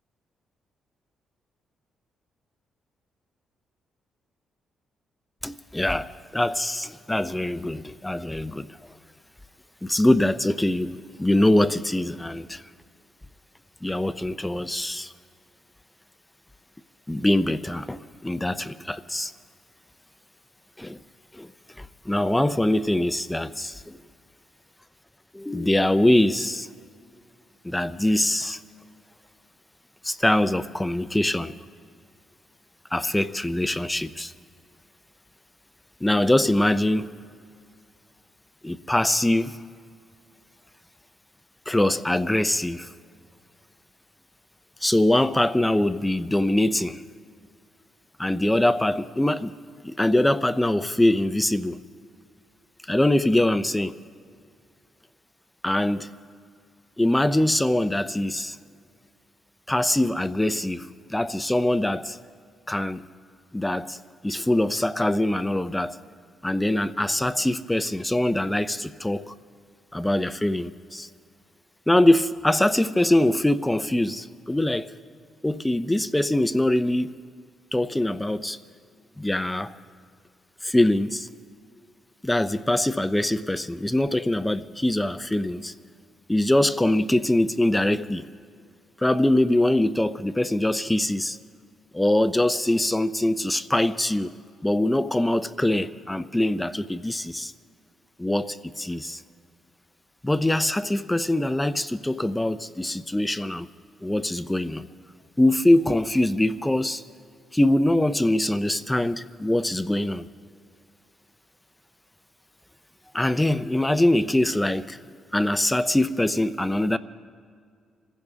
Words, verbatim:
Yeah, that's that's very good. That's very good. It's good that okay, you you know what it is and you are working towards being better in that regards. Now, one funny thing is that there are ways that these styles of communication affect relationships. Now, just imagine a passive plus aggressive. So one partner would be dominating, and the other partner and the other partner will feel invisible. I don't know if you get what I'm saying. And imagine someone that is passive aggressive. That is someone that can that is full of sarcasm and all of that. And then an assertive person, someone that likes to talk about their feelings. Now the f- assertive person will feel confused. They'll be like, okay, this person is not really talking about their feelings. That's the passive aggressive person. He's not talking about his or her feelings. He's just communicating it indirectly. Probably maybe when you talk, the person just hisses or just says something to spite you, but will not come out clear and plain that okay, this is what it is. But the assertive person that likes to talk about the situation and what is going on will feel confused because he would not want to misunderstand what is going on. And then imagine a case like an assertive person and another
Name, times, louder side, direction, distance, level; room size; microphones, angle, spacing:
voice 1, 5.4-8.8 9.8-12.6 13.8-15.1 17.1-19.3 20.8-21.0 21.3-21.5 21.8-24.0 25.3-26.7 27.6-28.6 30.0-31.5 32.9-34.3 36.0-37.1 38.6-39.6 41.7-42.9 44.8-47.0 48.2-49.6 49.8-51.8 52.9-54.0 55.6-56.1 57.0-58.6 59.7-62.2 62.7-63.1 63.5-66.0 66.4-69.3 69.9-71.1 71.9-74.9 75.4-77.1 77.7-78.6 79.2-79.7 80.6-81.3 82.2-85.7 86.3-88.3 89.0-91.4 91.9-94.3 94.6-97.5 98.2-99.2 100.2-103.7 104.0-104.9 105.4-107.0 107.5-110.3 113.1-115.0 115.3-117.0, left 1 dB, 10° left, 0.5 m, -23 dB
25.5 x 15.5 x 3.7 m
cardioid pair, 105°, 0 cm